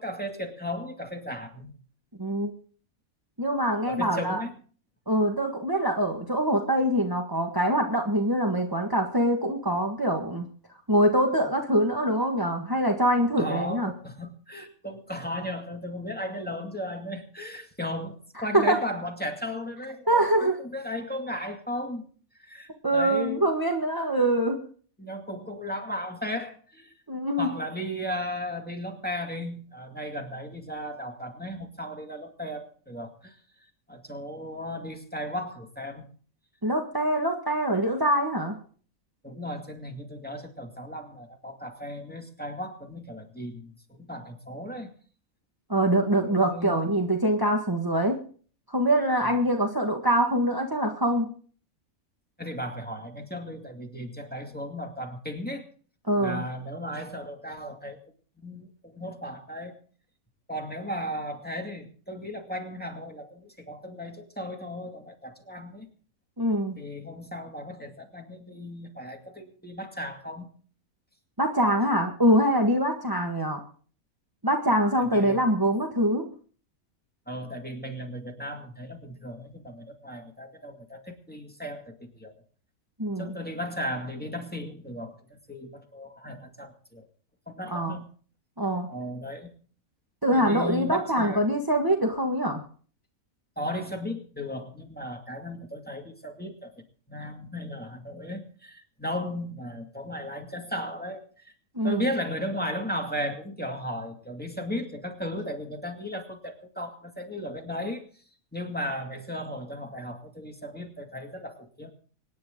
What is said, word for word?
cà phê truyền thống như cà phê Giảng. Ừm. Nhưng mà Cà nghe phê bảo trứng là ấy. ừ tôi cũng biết là ở chỗ Hồ Tây thì nó có cái hoạt động hình như là mấy quán cà phê cũng có kiểu ngồi tô tượng các thứ nữa đúng không nhở? Hay là cho anh thử cái đấy nhở? Có, cũng có nhưng mà tôi, tôi không biết anh ấy lớn chưa, anh ấy kiểu quanh đấy toàn bọn trẻ trâu đấy đấy. Tôi không biết anh có ngại không. Ừ, Đấy, không biết nữa. Ừ. nó cũng cũng lãng mạn phết. Ừ. Hoặc là đi uh, đi Lotte đi, uh, ngay gần đấy đi ra Đào Tấn ấy, hôm sau đi ra Lotte được. Ở chỗ uh, đi Skywalk thử xem. Lotte, Lotte ở Liễu Giai ấy hả? Đúng rồi, trên hình như tôi nhớ trên tầng sáu lăm là đã có cà phê với Skywalk, giống như kiểu là nhìn xuống toàn thành phố đấy. Ờ được được được kiểu Ừ. nhìn từ trên cao xuống dưới. Không biết là anh kia có sợ độ cao không nữa, chắc là không. Thế thì bạn phải hỏi anh ấy trước đi, tại vì nhìn trên đáy xuống là toàn kính ấy, Ừ. là nếu mà ai sợ độ cao là thấy cũng, cũng hốt hoảng đấy. Còn nếu mà thế thì tôi nghĩ là quanh Hà Nội là cũng chỉ có từng đấy chỗ chơi thôi, còn lại toàn chỗ ăn ấy. Ừ. Thì hôm sau bà có thể dẫn anh ấy đi, hỏi anh có thích đi Bát Tràng không. Bát Tràng hả? Ừ hay là đi Bát Tràng nhỉ? Bát Tràng Tại xong tới đấy vì làm gốm các thứ. ờ, tại vì mình là người Việt Nam mình thấy là bình thường ấy, nhưng mà người nước ngoài người ta biết đâu người ta thích đi xem để tìm hiểu. Trước Ừ. tôi đi Bát Tràng thì đi taxi cũng được, đi taxi mất có hai ba trăm một triệu, cũng không đắt lắm đâu. Ờ. Ờ. Ờ, đấy Từ thì Hà Nội đi đi Bát Bát Tràng có Tràng. đi xe buýt được không nhỉ? Có đi xe buýt được, nhưng mà cá nhân của tôi thấy đi xe buýt ở Việt Nam hay là ở Hà Nội ấy đông, mà có ngoài là anh sẽ sợ đấy. Tôi Ừ. biết là người nước ngoài lúc nào về cũng kiểu hỏi kiểu đi xe buýt rồi các thứ, tại vì người ta nghĩ là phương tiện công cộng nó sẽ như ở bên đấy. Nhưng mà ngày xưa hồi tôi học đại học tôi đi xe buýt tôi thấy rất là khủng khiếp.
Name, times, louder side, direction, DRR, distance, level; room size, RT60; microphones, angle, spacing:
voice 1, 0.0-1.7 3.9-4.5 13.4-22.1 22.4-23.4 25.0-26.9 27.4-33.4 33.9-36.1 39.2-44.9 46.3-46.8 49.2-49.3 52.4-55.7 56.2-58.0 58.4-59.8 60.5-65.9 66.8-70.5 75.0-75.4 77.3-82.4 83.2-87.1 87.5-88.1 88.9-89.5 90.3-91.4 93.6-96.8 97.1-101.5 101.8-108.0 108.5-111.9, equal, 5° left, 3 dB, 2.2 m, -35 dB
voice 2, 2.2-2.5 3.4-4.4 5.1-10.5 10.9-13.9 18.5-18.8 20.1-20.6 22.8-24.6 27.1-27.5 36.6-38.6 45.7-48.2 48.7-51.3 56.1-56.4 66.4-66.8 71.4-73.6 74.4-76.2 83.0-83.3 87.7-88.0 88.6-88.9 90.2-92.6 101.7-102.0, right 1 dB, 15° right, 1 dB, 1.6 m, -24 dB
25.0 x 10.5 x 3.8 m, 0.43 s
omnidirectional pair, 1.5 m